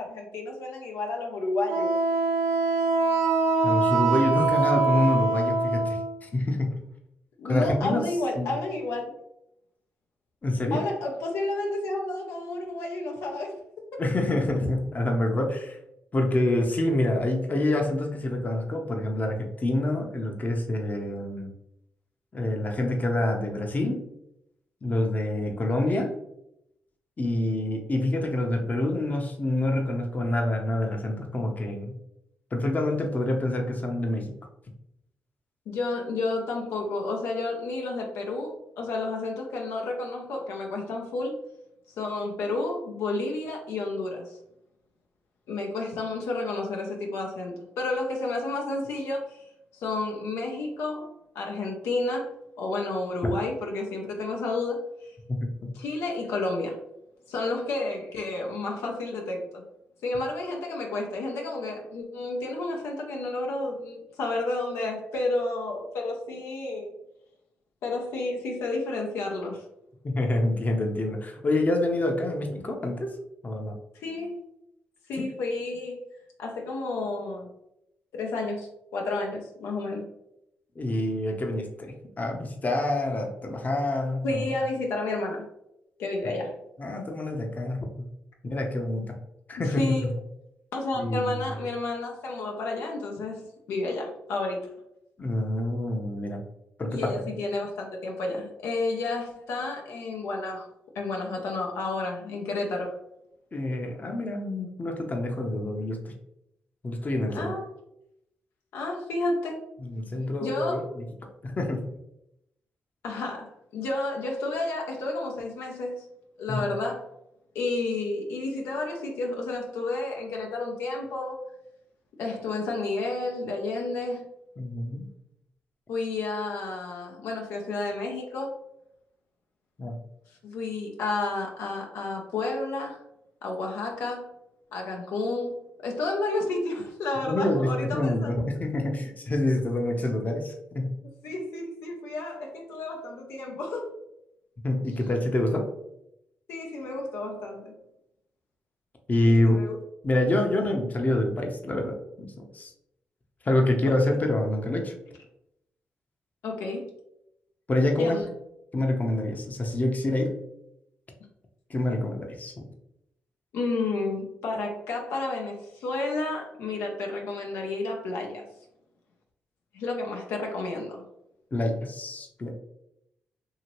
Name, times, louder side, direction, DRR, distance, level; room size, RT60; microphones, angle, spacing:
voice 1, 0.0-1.9 7.4-9.1 10.7-13.6 13.9-14.0 25.7-26.1 35.7-41.3 41.9-44.4 45.5-49.4 49.7-52.3 52.6-55.2 55.7-56.7 57.3-59.6 60.0-66.9 67.8-69.6 73.9-74.3 75.1-76.0 76.4-77.5 78.1-80.0 84.2-85.4 86.0-86.5 89.6-90.1 90.7-94.6 96.9-100.7 100.9-103.0 107.3-107.6 108.7-109.6 110.4-110.8 113.0-116.0 116.4-117.0 117.5-121.4 122.2-124.3 125.9-128.5 130.3-133.0 133.4-134.3 134.7-135.5 135.8-138.3 141.0-143.9 146.5-147.7 149.2-149.8 153.9-154.2 156.4-156.9 158.0-158.3 163.5-168.4 169.7-171.0, left 2 dB, 80° left, 0 dB, 0.5 m, -31 dB
Wind instrument woodwind instrument, 1.7-6.1, right 3 dB, 85° right, 0.4 m, -24 dB
voice 2, 3.6-6.7 7.5-8.0 8.4-8.5 10.4-10.8 14.0-15.8 16.1-21.5 22.3-24.0 24.8-26.1 27.2-31.9 32.5-34.4 53.2-53.3 55.6-55.7 70.0-73.1 73.4-73.7 75.2-75.3 80.8-84.4 86.2-86.3 86.8-88.0 88.4-89.2 89.5-90.0 90.9-91.5 95.2-96.4 96.8-97.2 103.5-106.1 106.8-107.5 109.8-111.8 116.5-116.7 124.6-125.1 129.8-130.0 137.2-140.9 144.6-145.7 149.1-149.6 150.0-152.7 153.4-154.9 157.7-158.2 158.7-160.4 161.7-162.6 171.5-172.5, left 1 dB, 40° left, 2 dB, 0.7 m, -27 dB
2.8 x 2.8 x 2.9 m, 0.82 s
supercardioid pair, 50°, 4 cm